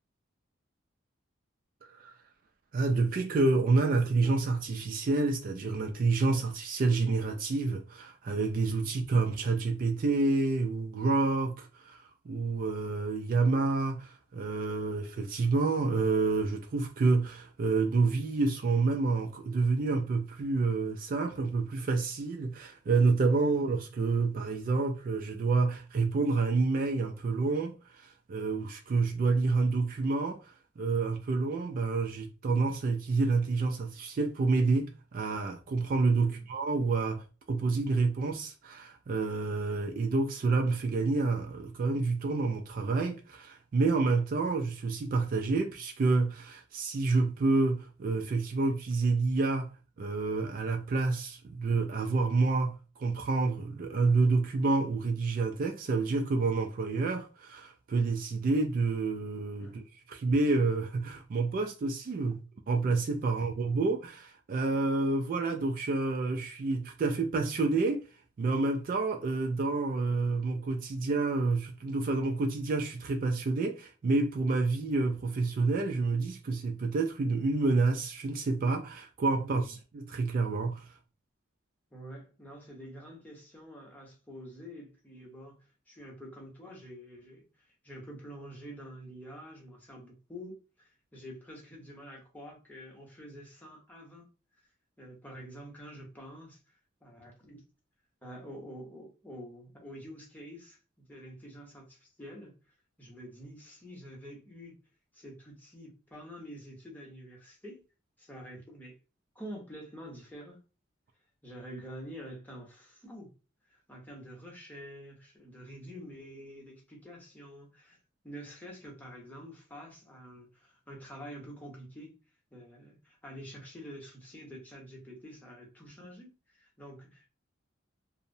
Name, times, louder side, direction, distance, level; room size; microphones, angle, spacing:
voice 1, 2.7-49.7 50.0-62.4 62.7-68.1 68.4-80.9, right 3 dB, 45° right, 0.3 m, -28 dB
voice 2, 79.4-79.7 81.9-87.4 87.8-94.3 95.0-96.6 97.0-97.6 98.2-102.6 103.0-104.7 105.1-107.8 108.2-108.9 109.3-110.6 111.4-113.3 113.7-118.0 118.2-122.1 122.5-127.3, equal, 10° left, 0.8 m, -47 dB
2.7 x 2.0 x 2.6 m
head